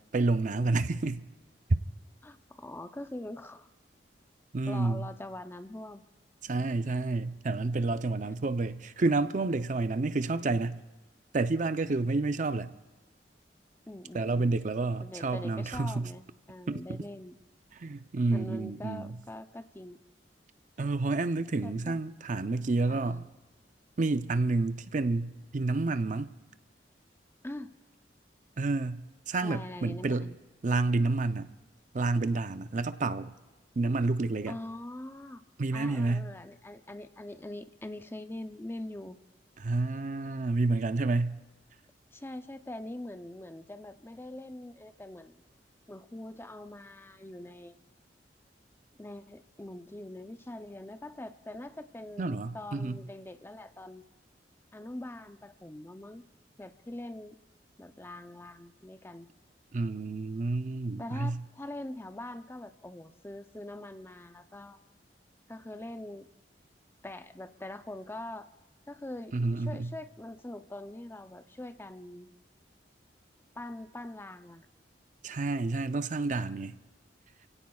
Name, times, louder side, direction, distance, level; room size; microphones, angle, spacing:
voice 1, 0.1-1.2 4.5-5.1 6.4-10.8 11.3-12.7 14.1-16.1 16.7-17.0 17.8-19.2 20.8-23.2 24.0-26.3 28.6-30.3 30.6-31.5 31.9-33.3 33.8-34.6 35.6-36.3 39.6-41.4 52.2-53.0 59.7-61.4 69.3-69.9 75.2-76.8, right 3 dB, 45° right, 0.5 m, -29 dB
voice 2, 2.2-3.7 4.7-6.0 13.9-14.5 15.0-17.3 18.3-20.0 21.6-22.0 22.9-23.3 27.4-27.7 29.4-30.3 34.5-35.4 35.7-39.2 42.1-45.4 45.9-47.8 49.0-54.0 54.7-56.2 56.6-57.3 57.8-59.3 61.0-64.8 65.5-66.3 67.0-68.5 68.9-72.3 73.6-74.7, left 1 dB, 15° left, 0.5 m, -43 dB
29.0 x 17.0 x 2.3 m
head